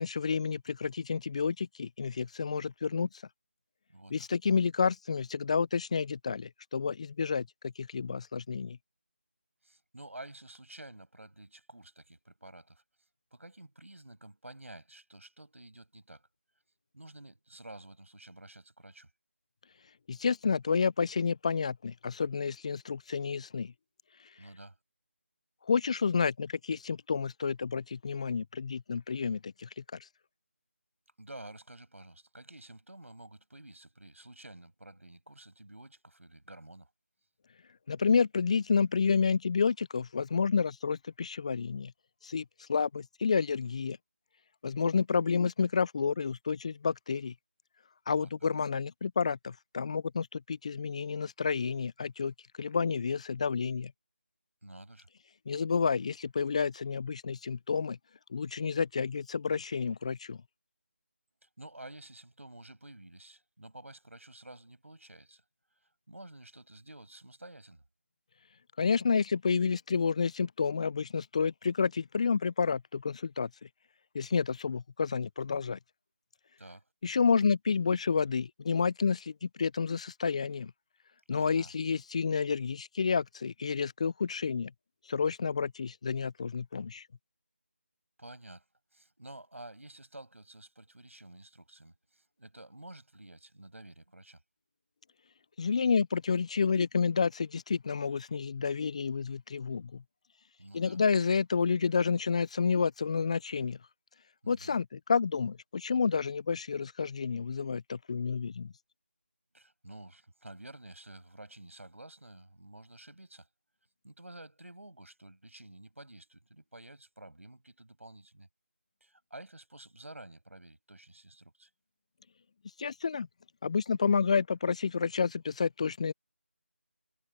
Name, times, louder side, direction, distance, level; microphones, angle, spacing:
voice 1, 0.0-3.1 4.1-8.8 20.1-23.7 25.7-29.7 37.9-41.9 42.2-44.0 44.6-47.3 48.1-53.9 55.5-58.0 58.3-60.4 68.8-73.5 74.1-75.8 77.0-80.7 81.3-84.7 85.1-87.0 95.6-100.0 100.7-103.8 104.5-108.7 122.8-123.3 123.6-126.1, left 5 dB, 30° left, 0.8 m, -30 dB
voice 2, 3.9-4.3 9.6-12.8 13.3-16.3 16.9-19.1 24.4-24.8 31.2-36.9 48.1-48.3 54.6-55.1 61.4-65.4 66.1-67.8 76.6-76.9 81.3-81.7 88.2-88.6 88.9-94.4 100.6-101.0 104.4-104.8 109.5-113.5 114.0-118.5 119.0-121.7, right 1 dB, 80° right, 7.1 m, -50 dB
figure-of-eight pair, 165°, 7 cm